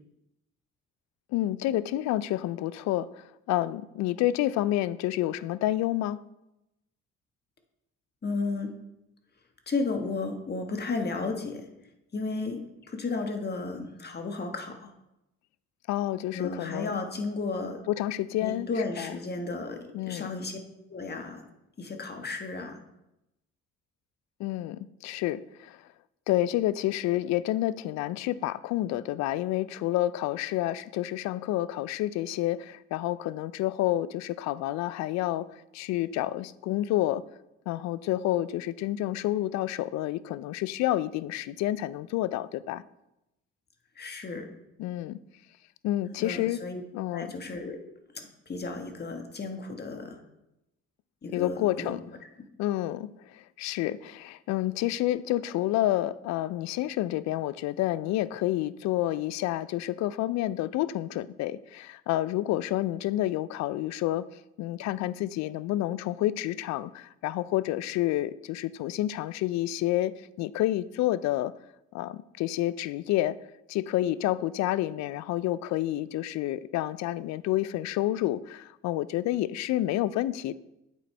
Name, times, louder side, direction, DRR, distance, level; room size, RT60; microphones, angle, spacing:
voice 1, 1.3-6.2 15.9-16.9 17.9-18.7 19.0-19.1 19.9-20.3 24.4-25.8 26.3-35.5 35.7-37.2 37.7-42.8 44.8-45.2 45.8-46.6 46.9-47.3 51.3-52.0 52.6-64.3 64.6-71.5 71.9-73.4 73.7-80.5, left 14 dB, 70° left, 18 dB, 0.5 m, -29 dB
voice 2, 8.2-8.7 9.7-11.7 12.1-14.9 16.3-17.8 18.4-20.6 20.9-21.4 21.8-22.8 43.9-44.5 46.2-46.8 47.1-47.8 48.1-50.2 51.2-51.9, left 3 dB, 35° left, 5 dB, 1.6 m, -33 dB
8.5 x 8.1 x 3.4 m, 0.89 s
hypercardioid pair, 55°, 29 cm